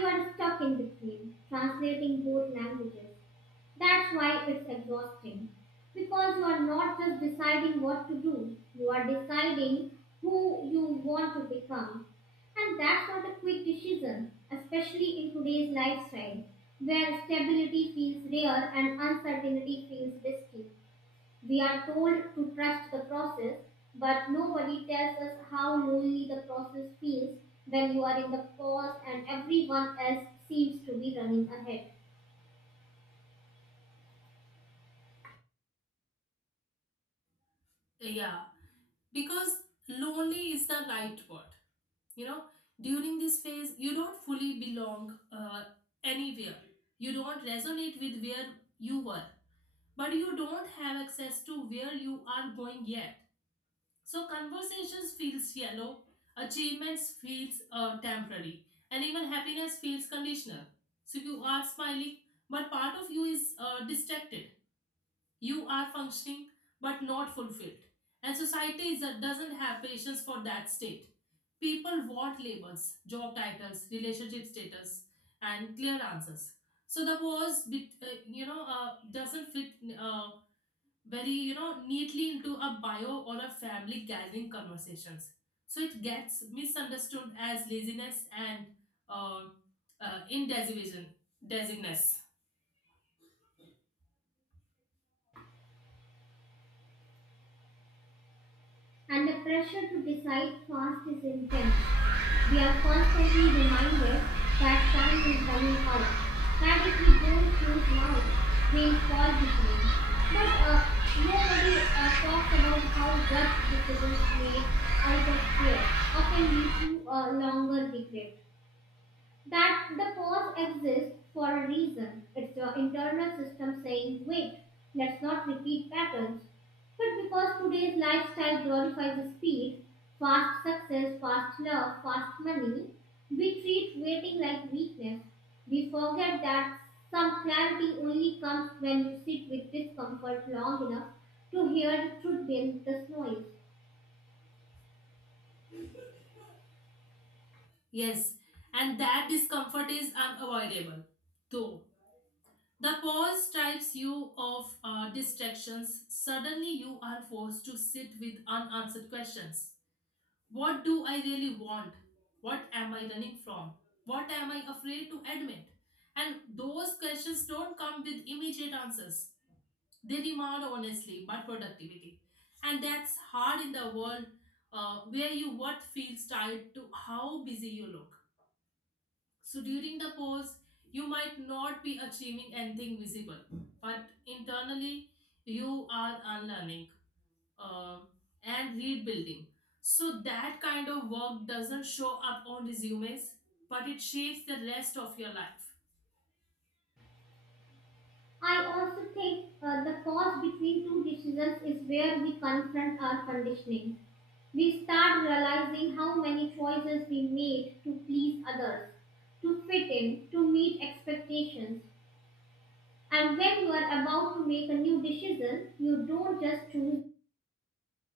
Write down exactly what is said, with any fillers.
You are stuck in between, translating both languages. That's why it's exhausting. Because you are not just deciding what to do, you are deciding who you want to become. And that's not a quick decision, especially in today's lifestyle, where stability feels rare and uncertainty feels risky. We are told to trust the process, but nobody tells us how lonely the process feels when you are in the pause and everyone else seems to be running ahead. Yeah, because lonely is the right word. You know, during this phase, you don't fully belong uh, anywhere. You don't resonate with where you were, but you don't have access to where you are going yet. So conversations feels shallow, achievements feels uh, temporary, and even happiness feels conditional. So you are smiling, but part of you is uh, distracted. You are functioning but not fulfilled. And society is, uh, doesn't have patience for that state. People want labels, job titles, relationship status, and clear answers. So the pause, bit, uh, you know, uh, doesn't fit uh, very, you know, neatly into a bio or a family gathering conversations. So it gets misunderstood as laziness and uh, uh, indecision, designess. And the pressure to decide fast is intense. We are constantly reminded that time is running out, that if we don't choose now, we'll fall behind. But uh, nobody uh, talks about how just decisions made out of fear often lead to a longer regret. That the pause exists for a reason. It's the internal system saying, wait, let's not repeat patterns. But because today's lifestyle glorifies the speed, fast success, fast love, fast money, we treat waiting like weakness. We forget that some clarity only comes when you sit with discomfort long enough to hear the truth beneath the noise. Yes, and that discomfort is unavoidable. Though the pause stripes you of uh, distractions, suddenly you are forced to sit with unanswered questions. What do I really want? What am I running from? What am I afraid to admit? And those questions don't come with immediate answers. They demand honestly but productivity. And that's hard in the world uh, where you what feels tied to how busy you look. So during the pause, you might not be achieving anything visible, but internally you are unlearning uh, and rebuilding. So that kind of work doesn't show up on resumes, but it shapes the rest of your life. I also think uh, the pause between two decisions is where we confront our conditioning. We start realizing how many choices we made to please others, to fit in, to meet expectations. And when you are about to make a new decision, you don't just choose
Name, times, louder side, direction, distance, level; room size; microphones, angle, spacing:
voice 1, 0.0-3.1 3.8-5.5 5.9-9.9 10.2-12.0 12.6-16.5 16.8-20.7 21.4-23.6 23.9-27.4 27.7-31.9 99.1-101.8 102.5-104.3 104.6-106.3 106.6-108.4 108.7-109.9 110.3-114.7 115.0-118.3 119.5-124.6 124.9-126.4 127.0-129.8 130.2-132.9 133.3-135.2 135.7-136.9 137.1-141.1 141.5-143.5 198.4-204.0 204.5-208.9 209.4-211.8 213.1-217.0, right 2 dB, ahead, 0.5 m, -31 dB
voice 2, 38.0-38.5 39.1-39.6 39.9-41.5 42.2-42.5 42.8-45.7 46.0-46.7 47.0-48.5 48.8-49.3 50.0-53.1 54.1-56.0 56.4-58.6 58.9-60.6 61.1-62.2 62.5-64.5 65.4-66.5 66.8-67.7 68.2-71.0 71.6-74.9 75.4-76.5 76.9-80.4 81.0-85.2 85.7-88.7 89.1-89.5 90.0-91.1 91.4-92.2 93.6-93.7 145.7-146.6 147.9-148.3 148.7-151.0 151.5-151.8 152.0-152.2 152.8-159.5 160.5-162.1 162.4-163.7 164.1-165.6 166.2-169.2 170.0-172.1 172.6-174.3 174.7-178.0 179.4-180.5 180.9-185.0 185.5-186.8 187.6-188.0 188.4-189.4 189.8-193.3 193.7-195.5, equal, 30° left, 0.9 m, -37 dB
sound 1, 101.5-116.9, right 1 dB, 45° right, 0.7 m, -26 dB
3.1 x 2.3 x 2.2 m
head